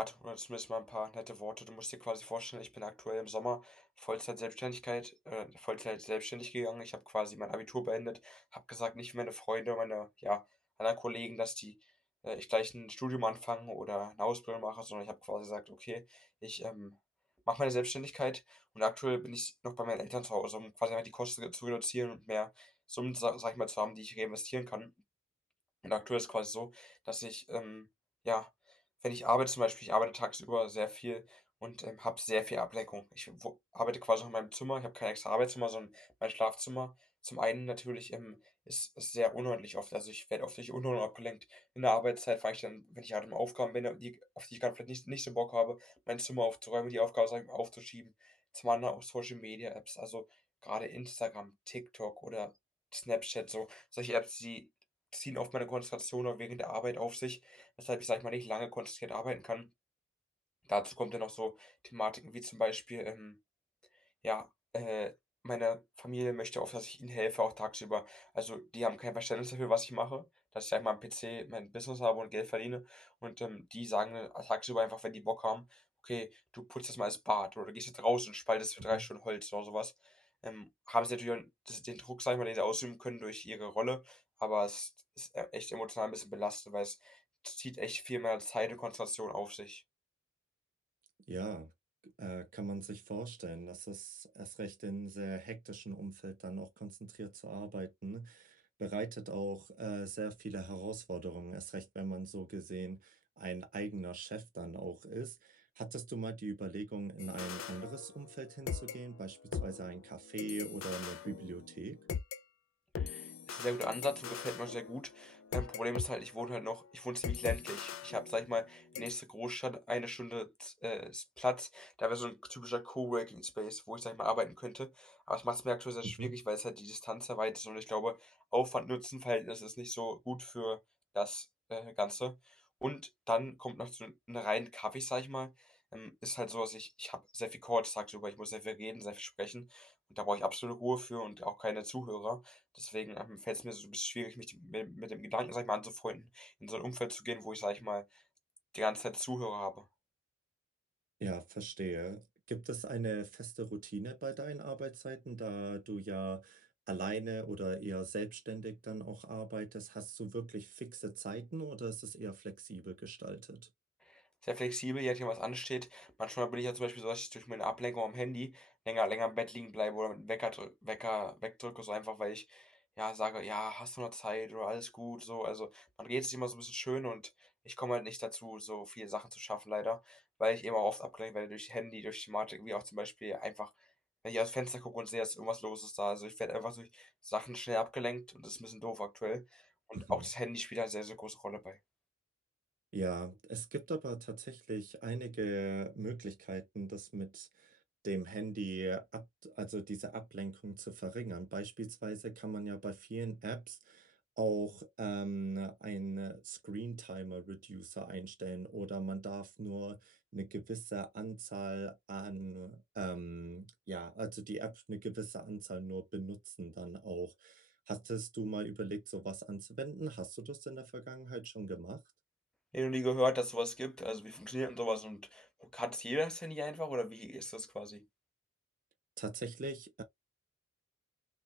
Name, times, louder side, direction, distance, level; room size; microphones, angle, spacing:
voice 1, 0.0-10.4 10.8-11.7 12.2-17.0 17.5-24.9 25.8-27.9 28.2-28.5 29.0-36.9 37.2-38.4 38.7-50.2 50.6-52.5 52.9-54.7 55.1-59.7 60.7-63.4 64.2-64.5 64.7-65.1 65.4-70.3 70.5-79.9 80.4-84.9 85.2-89.8 113.0-130.8 131.1-131.4 131.7-132.3 132.8-135.5 135.9-148.1 148.7-149.8 164.1-172.7 173.0-177.2 177.7-183.7 184.2-189.6 189.9-191.8 222.7-228.0, left 1 dB, 5° left, 0.6 m, -37 dB
voice 2, 91.3-91.7 92.0-112.0 126.0-126.3 151.2-152.2 152.5-156.6 156.9-163.7 189.9-190.2 192.9-197.7 198.0-204.1 204.4-222.0 229.2-230.0, right 3 dB, 45° right, 0.7 m, -41 dB
sound 1, 107.2-108.4 108.7-112.4 113.0-116.1 116.4-116.6 117.2-118.7 119.0-119.1, left 7 dB, 85° left, 0.4 m, -41 dB
3.3 x 2.2 x 4.1 m
head